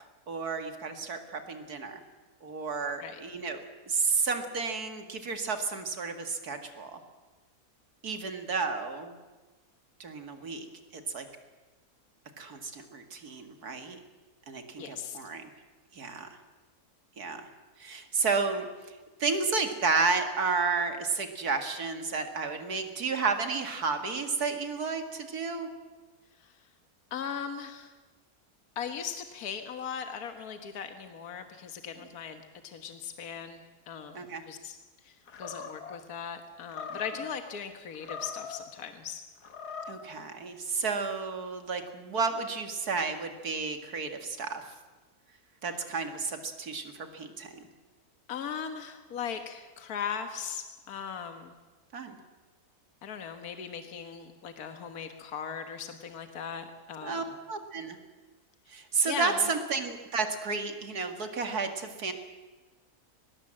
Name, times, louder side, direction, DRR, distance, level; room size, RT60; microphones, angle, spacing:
voice 1, 0.3-2.0 2.4-3.6 3.9-7.0 8.0-9.2 10.0-10.7 10.9-11.2 12.4-14.0 14.5-15.5 15.9-16.3 17.2-17.5 17.8-25.7 34.1-34.4 36.9-37.0 39.9-44.7 45.6-47.5 51.9-52.2 57.0-58.0 58.7-62.1, right 4 dB, 75° right, 6 dB, 2.5 m, -32 dB
voice 2, 14.8-15.2 26.4-26.5 27.1-27.9 28.7-34.8 35.0-39.2 48.3-51.5 53.0-57.2 59.0-59.5, left 7 dB, 70° left, 7 dB, 1.8 m, -38 dB
Animal, 35.3-36.0 36.7-37.3 37.9-38.7 39.4-40.1, left 5 dB, 85° left, 2.1 m, -41 dB
23.5 x 21.0 x 7.7 m, 1.3 s
omnidirectional pair, 1.6 m